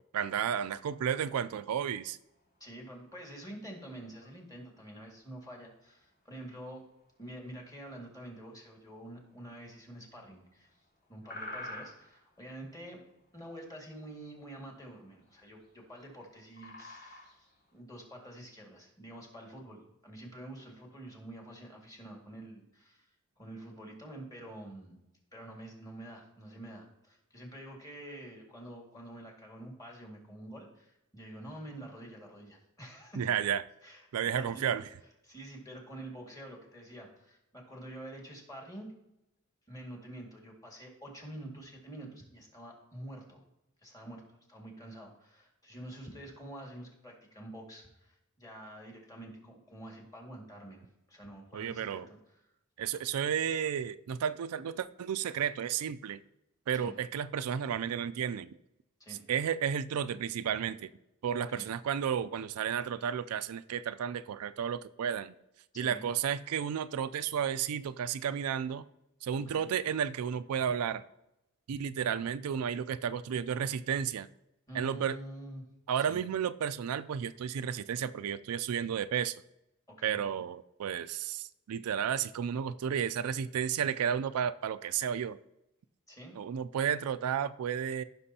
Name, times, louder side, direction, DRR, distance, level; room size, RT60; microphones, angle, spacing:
voice 1, 0.1-2.2 33.2-33.6 34.1-34.8 51.5-52.1 52.8-56.2 56.7-58.5 59.3-60.9 61.2-65.3 65.8-68.8 69.2-71.0 71.7-74.3 74.7-75.2 75.9-79.3 80.0-85.4 86.4-88.0, right 8 dB, 90° right, 12 dB, 0.4 m, -32 dB
sound 1, 0.7-17.8, left 1 dB, 45° left, 3.1 m, -54 dB
voice 2, 2.6-6.8 7.2-10.7 11.1-13.0 13.3-23.1 23.4-25.0 25.3-33.3 33.8-34.7 35.2-38.9 39.7-43.4 43.8-52.4 56.7-57.0 59.0-59.2 61.5-61.7 65.7-66.1 69.5-69.7 74.7-75.6 76.1-76.2 79.9-80.2 86.1-86.4, right 1 dB, 15° left, 0 dB, 1.9 m, -47 dB
15.0 x 6.1 x 2.8 m, 0.88 s
head